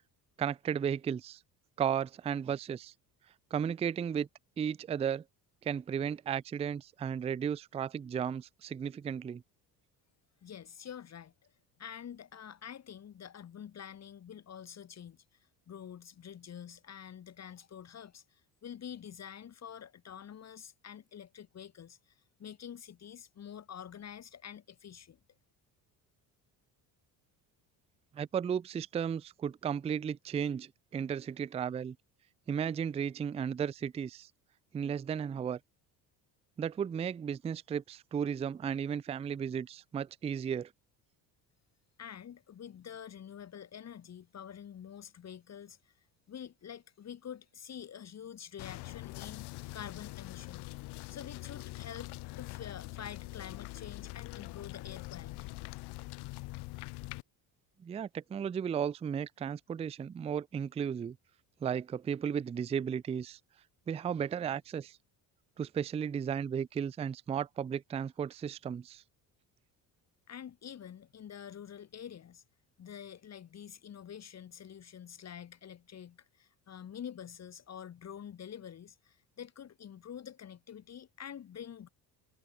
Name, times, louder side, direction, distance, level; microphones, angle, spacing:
voice 1, 0.4-1.4 1.8-2.9 3.5-4.3 4.6-5.2 5.6-9.4 28.1-32.0 32.5-34.3 34.7-35.6 36.6-40.7 57.8-61.2 61.6-63.4 63.9-65.0 65.6-69.0, right 8 dB, 15° right, 0.3 m, -34 dB
voice 2, 10.4-11.5 11.8-15.2 15.7-25.2 42.0-45.9 46.3-49.5 49.7-50.7 51.1-52.1 52.4-55.5 70.3-72.4 72.8-81.9, left 9 dB, 40° left, 1.5 m, -47 dB
sound 1, 48.6-57.2, left 22 dB, 75° left, 0.9 m, -44 dB
supercardioid pair, 95°, 41 cm